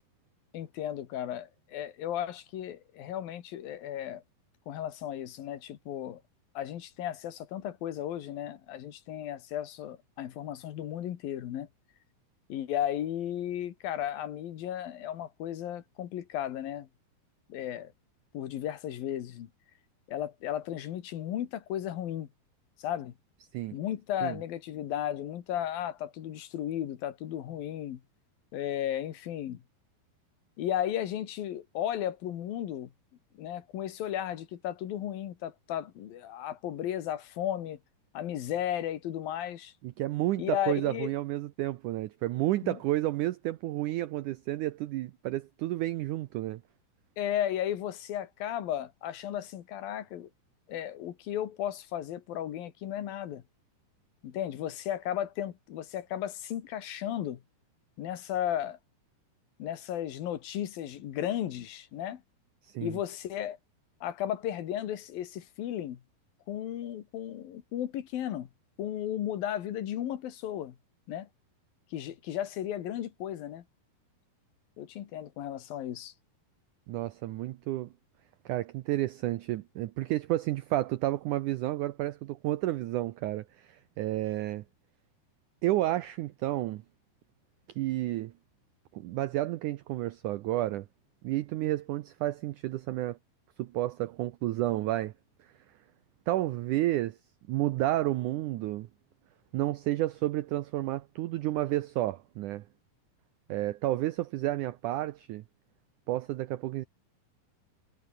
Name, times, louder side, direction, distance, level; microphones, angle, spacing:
voice 1, 0.5-4.2 4.7-6.2 6.5-11.7 12.5-16.9 17.5-17.9 18.3-19.5 20.1-22.3 22.8-23.1 23.7-28.0 28.5-29.6 30.6-32.9 33.3-37.8 38.1-39.7 40.4-41.1 42.6-42.8 47.2-50.3 50.7-53.4 54.2-57.4 58.0-58.8 59.6-62.2 62.8-63.6 64.0-66.0 66.5-68.5 68.8-70.8 71.1-71.3 71.9-73.6 74.8-76.1, left 11 dB, 70° left, 3.3 m, -35 dB
voice 2, 39.8-46.6 62.6-63.0 76.9-77.9 78.5-84.6 85.6-86.8 87.8-88.3 88.9-90.9 91.2-93.2 93.6-95.1 95.4-95.5 96.3-97.2 97.5-98.9 99.5-102.7 103.5-105.4 106.1-106.9, right 15 dB, 80° right, 1.8 m, -31 dB
omnidirectional pair, 4.5 m